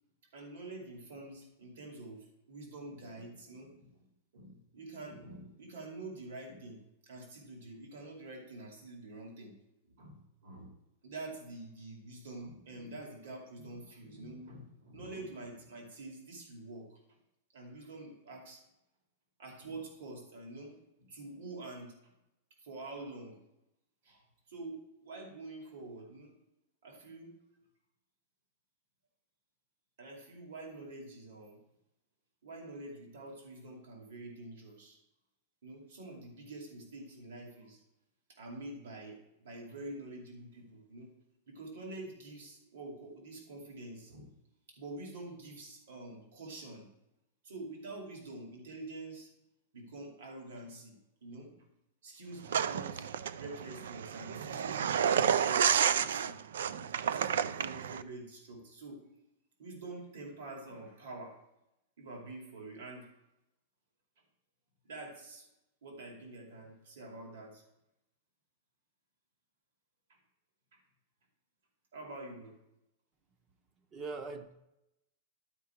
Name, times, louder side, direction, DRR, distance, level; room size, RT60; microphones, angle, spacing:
voice 1, 0.3-4.1 4.3-6.8 7.1-9.5 9.8-10.7 11.0-17.0 17.5-18.6 19.4-20.7 21.1-21.9 22.6-23.4 24.0-24.2 24.5-26.3 26.8-27.3 30.0-31.6 32.4-35.0 35.6-37.8 38.4-41.1 41.5-44.3 44.8-46.9 47.4-49.3 49.7-51.6 52.0-53.1 53.4-56.4 56.7-59.0 59.6-61.4 62.0-63.1 64.8-65.4 65.8-67.6 71.9-72.5, right 2 dB, 65° right, 0 dB, 2.5 m, -47 dB
sound 1, 52.5-58.0, right 8 dB, 90° right, 0.4 m, -30 dB
voice 2, 73.8-74.5, right 3 dB, 20° right, 8 dB, 0.6 m, -42 dB
12.0 x 4.7 x 4.5 m, 0.88 s
supercardioid pair, 175°, 0 cm